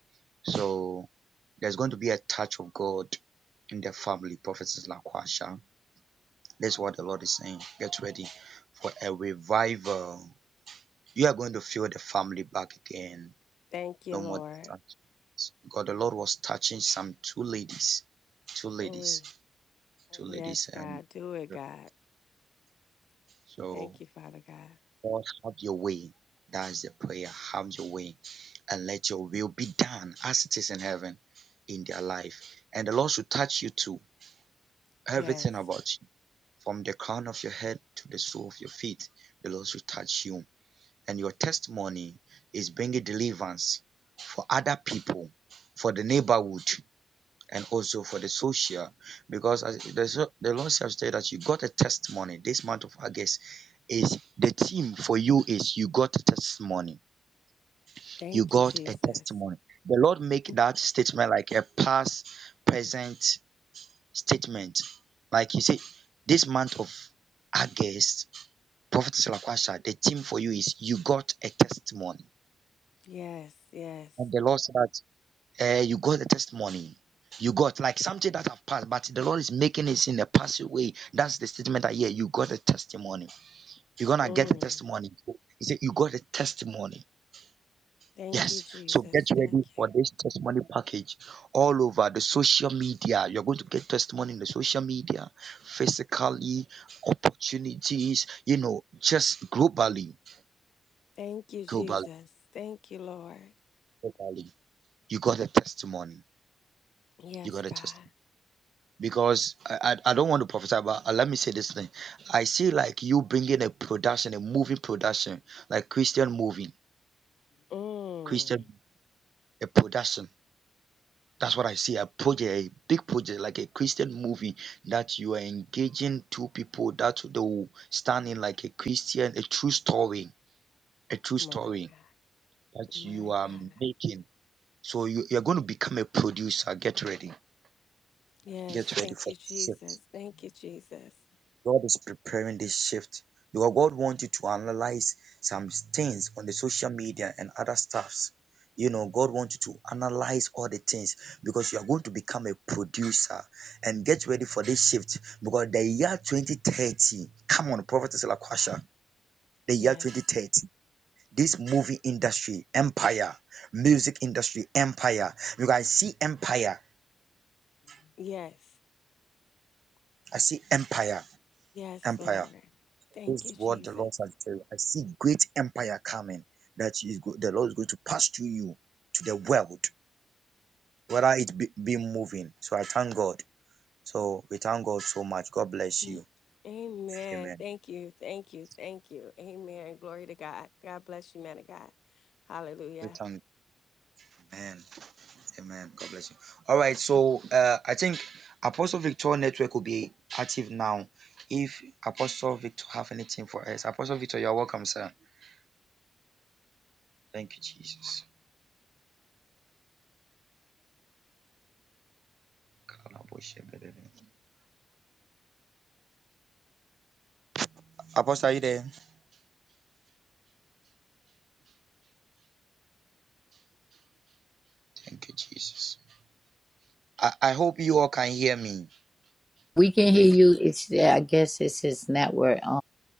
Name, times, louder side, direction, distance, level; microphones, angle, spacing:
voice 1, 0.4-1.1 1.6-3.1 3.7-5.6 6.6-10.3 10.7-10.8 11.2-13.3 14.1-14.4 14.7-14.8 15.4-18.0 18.5-19.2 20.2-21.0 23.6-23.9 25.0-26.1 26.5-31.2 31.7-34.3 35.1-36.0 36.7-37.8 38.1-39.1 39.4-40.4 41.1-42.2 42.5-43.8 44.2-46.8 47.5-57.0 58.0-59.6 59.8-63.4 63.7-63.9 64.1-65.0 65.3-66.0 66.3-67.1 67.5-68.5 68.9-72.2 74.2-74.9 75.6-76.9 77.3-87.0 87.3-87.4 88.3-100.4 101.7-102.1 104.0-104.5 105.1-106.2 107.4-107.9 109.0-116.7 118.3-118.6 119.6-120.3 121.4-130.3 131.1-131.9 132.7-134.2 134.8-137.4 138.7-139.1 139.5-139.7 141.6-143.2 143.5-145.1 145.4-148.3 148.8-158.8 159.7-160.7 161.3-166.8 167.9-168.0 170.3-171.3 172.0-172.5 173.3-176.4 176.8-178.8 179.1-179.8 181.1-183.4 184.1-186.2 187.3-187.6 193.0-193.4 194.5-195.3 195.5-201.1 201.5-205.1 205.4-205.5 207.3-208.2 213.1-214.1 217.5-217.7 218.0-219.0 225.0-226.0 227.2-228.9 230.1-230.3, right 7 dB, 55° right, 0.5 m, -29 dB
voice 2, 13.7-14.8 18.8-19.2 20.1-21.9 23.7-24.8 35.1-35.5 58.2-59.2 60.5-60.6 73.0-74.1 84.2-84.7 88.2-89.5 101.2-102.3 102.5-103.5 107.2-108.1 117.7-118.6 131.4-132.1 132.9-133.7 138.4-141.1 159.8-160.1 168.0-168.7 171.7-172.6 173.1-174.1 186.0-186.2 186.6-191.9 192.5-193.2, left 9 dB, 75° left, 0.8 m, -42 dB
voice 3, 229.8-232.8, equal, ahead, 0.3 m, -21 dB
wide cardioid pair, 170°, 0 cm